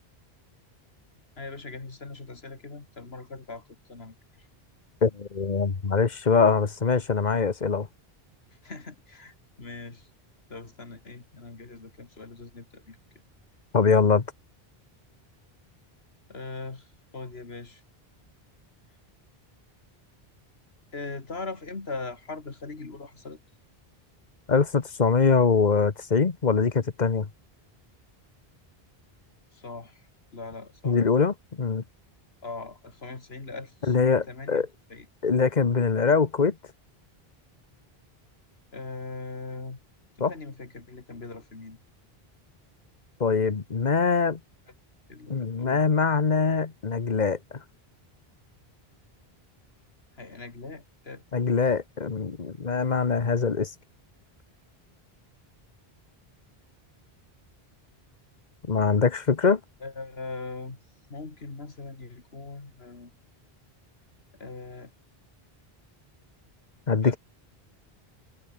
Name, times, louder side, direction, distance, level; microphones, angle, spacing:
voice 1, 1.4-4.5 8.6-10.1 10.5-13.0 16.3-16.9 17.1-17.8 20.9-23.4 29.5-30.1 30.3-31.0 32.4-35.1 38.7-39.8 40.2-41.8 45.1-45.8 50.2-51.2 59.8-60.8 61.1-63.1 64.3-64.9 67.0-67.2, left 3 dB, 80° left, 2.8 m, -40 dB
voice 2, 5.0-7.9 13.7-14.2 24.5-27.3 30.8-31.8 33.9-34.7 35.2-36.5 40.2-40.3 43.2-44.4 45.3-47.4 51.3-53.7 58.7-59.6 66.9-67.2, left 5 dB, 45° left, 1.3 m, -23 dB
omnidirectional pair, 1.0 m